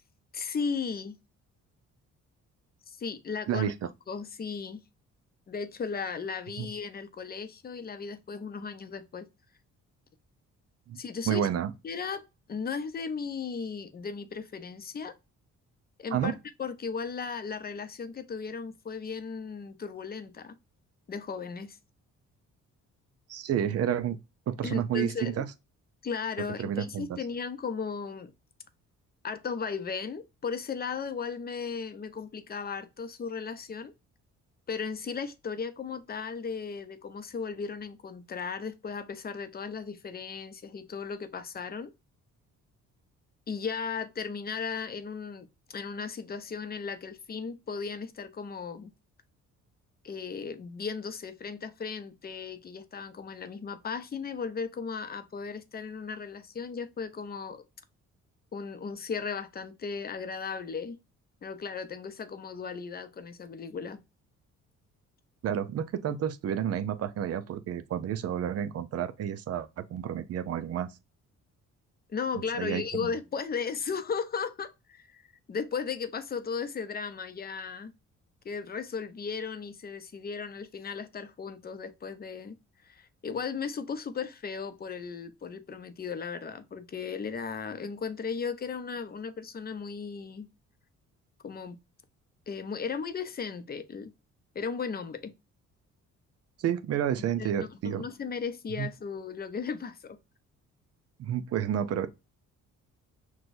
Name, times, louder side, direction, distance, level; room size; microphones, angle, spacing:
voice 1, 0.3-1.2 2.9-3.7 4.1-4.8 5.5-9.3 11.0-11.5 11.8-12.2 12.5-15.1 16.0-20.5 21.1-21.8 24.6-25.4 26.0-28.3 29.2-33.9 34.7-41.9 43.5-48.9 50.0-57.6 58.5-61.0 61.4-64.0 72.1-75.2 75.5-77.9 78.4-82.6 82.8-90.5 91.4-91.8 92.5-94.1 94.5-95.3 97.4-100.2, left 5 dB, 30° left, 0.6 m, -36 dB
voice 2, 11.3-11.7 16.1-16.3 23.3-24.2 24.5-25.5 26.6-27.1 65.4-70.9 72.5-73.1 96.6-98.0 98.8-98.9 101.2-102.1, right 9 dB, 55° right, 0.6 m, -30 dB
6.0 x 2.2 x 2.6 m
cardioid pair, 90°, 30 cm